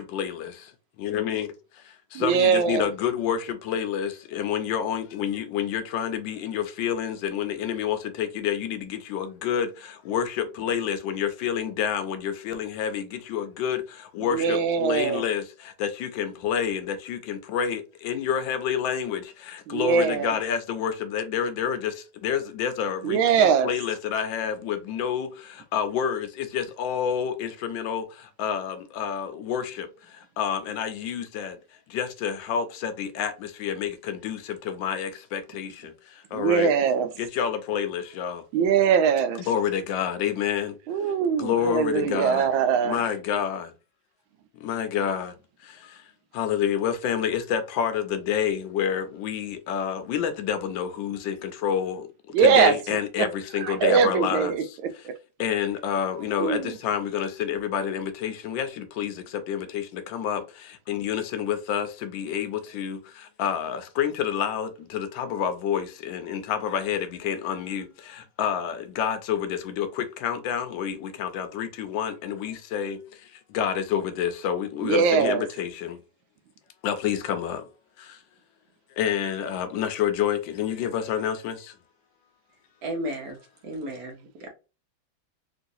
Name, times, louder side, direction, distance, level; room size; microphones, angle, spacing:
voice 1, 0.0-0.7 1.0-1.5 1.9-36.7 37.2-38.4 39.4-40.8 41.0-41.1 41.4-42.5 42.8-43.7 44.5-45.3 45.6-55.1 55.4-76.0 76.8-77.7 78.0-78.2 79.0-81.8, left 8 dB, 80° left, 1.3 m, -29 dB
voice 2, 2.1-2.9 14.3-15.2 19.7-20.3 23.0-23.7 36.3-37.1 38.5-39.4 40.9-43.0 52.3-52.7 53.8-54.6 56.4-56.7 74.8-75.4, right 6 dB, 85° right, 1.3 m, -21 dB
voice 3, 82.8-83.4 83.6-84.5, equal, 60° right, 1.0 m, -33 dB
3.1 x 3.0 x 2.6 m
omnidirectional pair, 2.1 m